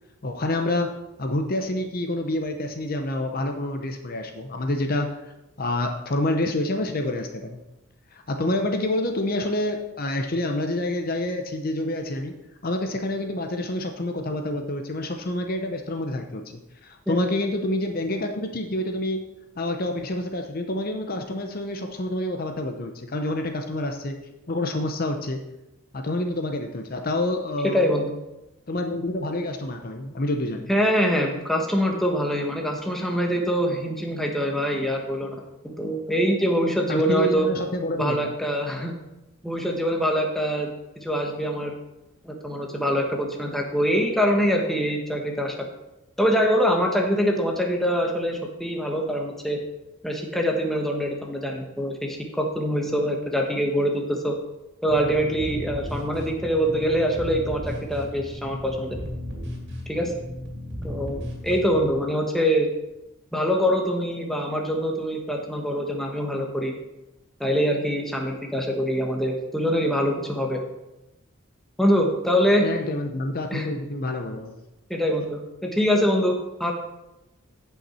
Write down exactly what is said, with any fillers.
ওখানে আমরা আহ, ঘুরতে আসিনি কি কোনো বিয়ে বাড়িতে আসিনি যে আমরা ভালো কোনো ড্রেস পরে আসবো, আমাদের যেটা ফর্মাল ড্রেস রয়েছে আমরা সেটা পরে আসতে পারি। আর তোমার ব্যাপারটা কি বলতো, তুমি আসলে অ্যাকচুয়ালি আমরা যে জায়গায় জায়গায় আছি, যে জবে আছি আমি, আমাকে সেখানে কিন্তু বাচ্চাদের সঙ্গে সবসময় কথাবার্তা বলতে হচ্ছে, মানে সবসময় আমাকে একটা ব্যস্ততার মধ্যে থাকতে হচ্ছে। হুম। তোমাকে কিন্তু, তুমি যে ব্যাংকে কাজ করছো ঠিকই, হয়তো তুমি আহ, একটা অফিসে বসে কাজ করছো, কিন্তু তোমাকে কিন্তু কাস্টমারের সঙ্গে সবসময় তোমাকে কথাবার্তা বলতে হচ্ছে, কারণ যখন একটা কাস্টমার আসছে, কোনো কোনো সমস্যা হচ্ছে, আর তখন কিন্তু তোমাকে দেখতে হচ্ছে। আর তাও আহ, সেটাই বন্ধু। তোমার বন্ধু কিন্তু ভালোই কাস্টমার হয় আমি যতদূর জানি। হ্যাঁ হ্যাঁ হ্যাঁ, কাস্টমার তো ভালোই, মানে কাস্টমার সামলাইতেই তো হিমশিম খাইতে হয় ভাই, আর বলো না। কিন্তু এই যে ভবিষ্যৎ জীবনে কাস্টমার হয়তো হচ্ছে সব থেকে বড় ভালো ভেরিয়েবল। একটা ভবিষ্যৎ জীবনে ভালো একটা কিছু আসবে আমার, তোমার হচ্ছে ভালো একটা পজিশনে থাকবো, এই কারণেই আর কি এই চাকরিতে আসা। তবে যাই বলো, আমার চাকরি থেকে তোমার চাকরিটা আসলে সত্যিই ভালো, কারণ হচ্ছে আহ, শিক্ষা জাতির মেরুদণ্ড, এটা তো আমরা জানি। তো সেই শিক্ষক তুমি হইছো, একটা জাতিকে গড়ে তুলতেছো। তো আলটিমেটলি সম্মানের দিক থেকে বলতে গেলে আসলে তোমার চাকরিটা বেশ আমার পছন্দের। ঠিক আছে। তো এই তো বন্ধু, মানে হচ্ছে ভালো করো তুমি, বা আমার জন্য তুমি প্রার্থনা করো যেন আমিও ভালো করি। তাইলেই আর কি সামনের দিকে আশা করি আমাদের দুজনেরই ভালো কিছু হবে বন্ধু। তাহলে হ্যাঁ একদম একদম। আমি তো আশা করি তুমি ভালো বলো। এটাই বন্ধু। তো ঠিক আছে বন্ধু, থাক।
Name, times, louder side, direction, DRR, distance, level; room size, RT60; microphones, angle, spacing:
voice 1, 0.2-5.3 5.6-7.6 8.1-12.3 12.6-16.4 16.8-19.3 19.6-24.2 24.5-25.4 25.9-27.9 28.7-30.7 36.9-38.2 72.6-74.5, left 1 dB, 45° left, 5 dB, 0.8 m, -27 dB
voice 2, 27.6-28.1 30.7-35.4 35.6-37.5 37.9-39.0 39.4-41.7 42.2-45.7 46.2-49.6 50.0-54.4 54.8-59.0 59.9-60.2 60.8-62.7 63.3-66.7 67.4-70.6 71.8-72.7 73.5-73.7 74.9-76.7, equal, ahead, 1 dB, 1.2 m, -24 dB
sound 1, 54.9-61.9, left 1 dB, 55° right, 2.7 m, -35 dB
15.5 x 5.7 x 4.3 m, 0.97 s
head